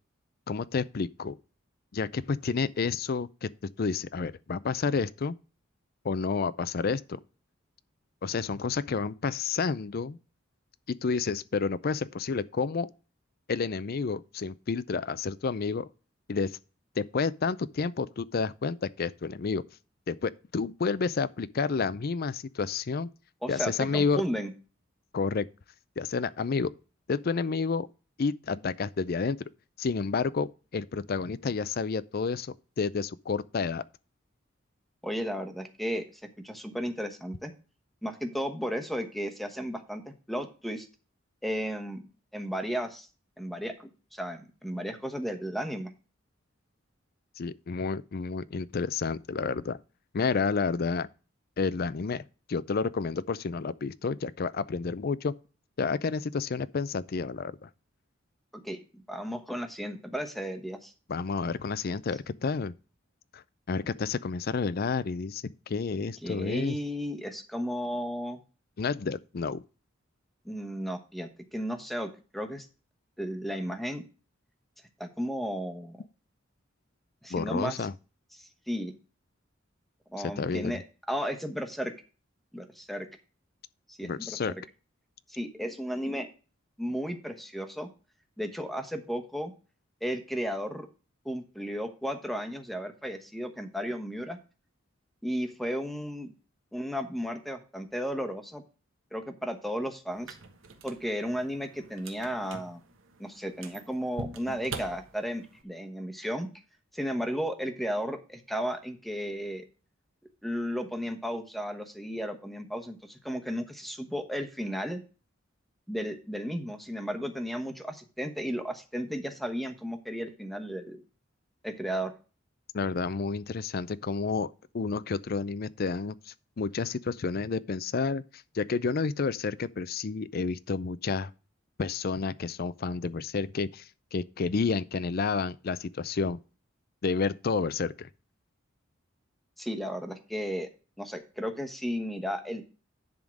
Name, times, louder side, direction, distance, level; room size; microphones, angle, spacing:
voice 1, 0.5-1.4 1.9-3.5 3.8-5.4 6.0-7.2 8.2-10.2 10.9-12.9 13.5-15.9 16.3-16.5 17.0-19.6 20.1-23.1 23.5-24.2 25.1-25.5 26.0-26.7 27.1-27.9 28.2-29.5 29.8-33.8 47.4-49.8 50.1-51.1 51.6-52.2 52.5-55.3 55.8-57.7 61.1-62.7 63.3-66.8 68.8-69.6 77.3-77.9 80.2-80.8 84.0-84.5 122.7-124.5 124.7-131.3 131.8-136.4 137.0-138.1, left 4 dB, 50° left, 0.5 m, -30 dB
voice 2, 23.4-24.5 35.0-36.0 36.4-37.5 38.0-40.9 41.4-42.0 42.3-43.1 43.4-45.9 58.6-60.9 66.2-68.4 70.4-72.7 73.2-74.0 75.0-76.0 77.2-77.8 78.4-78.9 80.1-80.8 81.1-81.9 82.5-83.1 83.9-84.5 85.3-86.3 86.8-87.9 88.4-89.5 90.0-90.9 91.2-94.4 95.2-96.3 96.7-98.6 99.1-100.4 100.8-102.8 103.2-106.5 106.9-109.6 110.4-115.0 115.9-121.0 121.6-122.1 139.6-140.7 141.0-142.6, equal, ahead, 1.0 m, -34 dB
sound 1, 100.1-105.6, right 3 dB, 90° right, 1.2 m, -44 dB
10.5 x 3.7 x 6.2 m
head